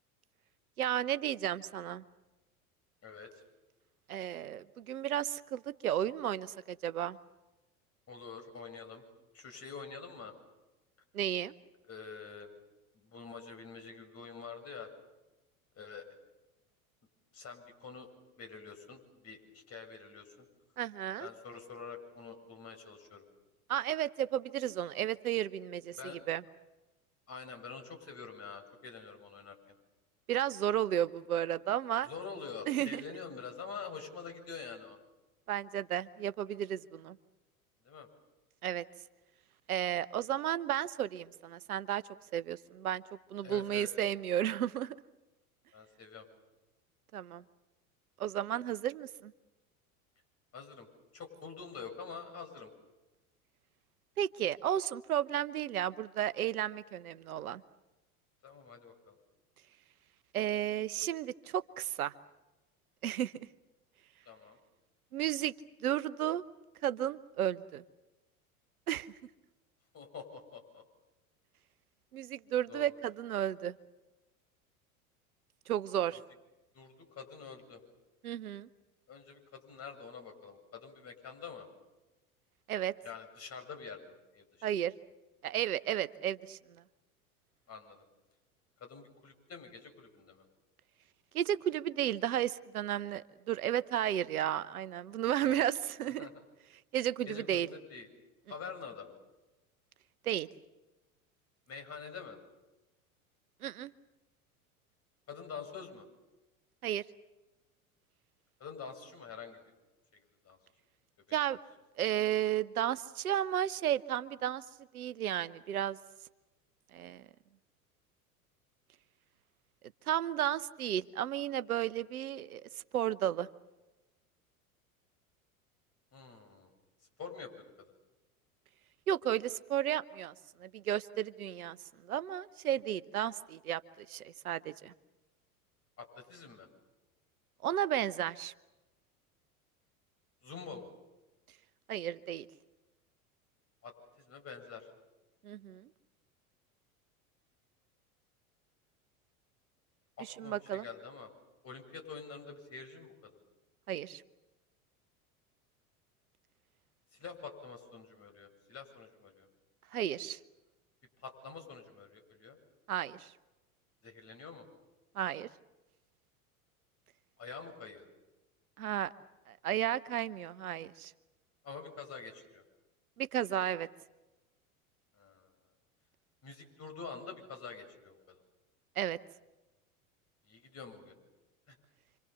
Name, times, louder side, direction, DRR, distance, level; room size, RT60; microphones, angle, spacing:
voice 1, 0.8-2.0 4.1-7.2 11.1-11.5 20.8-21.3 23.7-26.4 30.3-32.1 32.7-33.0 35.5-37.2 38.6-38.8 39.7-42.0 42.3-43.0 43.3-44.9 47.1-47.4 48.2-49.3 54.2-57.6 60.3-62.1 63.0-63.5 65.1-65.5 65.8-66.4 66.8-67.8 68.9-69.1 72.1-73.7 75.7-76.2 78.2-78.7 82.7-82.9 84.6-84.9 85.4-86.6 91.3-96.3 96.9-97.7 100.2-100.5 103.6-103.9 106.8-107.0 111.3-111.6 112.0-114.6 114.9-116.0 116.9-117.2 120.1-122.6 122.9-123.5 129.1-130.3 130.6-131.8 132.0-134.9 137.6-138.5 141.9-142.5 145.4-145.9 150.2-150.9 153.9-154.2 159.9-160.4 162.9-163.3 165.1-165.5 168.8-169.1 169.5-171.1 173.2-173.9 179.0-179.2, right 11 dB, 75° right, 15 dB, 1.0 m, -33 dB
voice 2, 3.0-3.3 8.1-9.0 9.3-10.3 11.9-12.5 12.9-14.9 15.8-16.1 17.3-18.1 18.4-20.5 21.2-23.3 26.0-26.2 27.3-29.5 32.0-35.0 37.8-38.1 43.4-43.9 45.7-46.2 50.5-50.9 51.1-52.7 58.4-59.2 64.3-64.6 69.9-70.8 72.7-72.9 76.7-77.8 79.1-81.7 83.0-84.6 87.7-88.1 88.8-90.4 95.4-95.6 96.0-96.3 97.3-98.1 98.5-99.2 101.7-102.4 105.3-106.1 108.6-109.7 110.4-110.6 111.5-111.6 126.1-126.7 127.2-127.9 136.0-136.7 140.4-140.9 143.8-144.9 150.2-151.3 151.6-153.4 157.1-159.5 161.2-162.6 164.0-164.7 167.4-168.0 171.6-172.6 175.1-175.5 176.4-178.4 180.4-181.2 181.7-181.8, left 5 dB, 35° left, 8 dB, 7.6 m, -47 dB
29.0 x 26.0 x 7.1 m, 1.1 s
figure-of-eight pair, 80°, 44 cm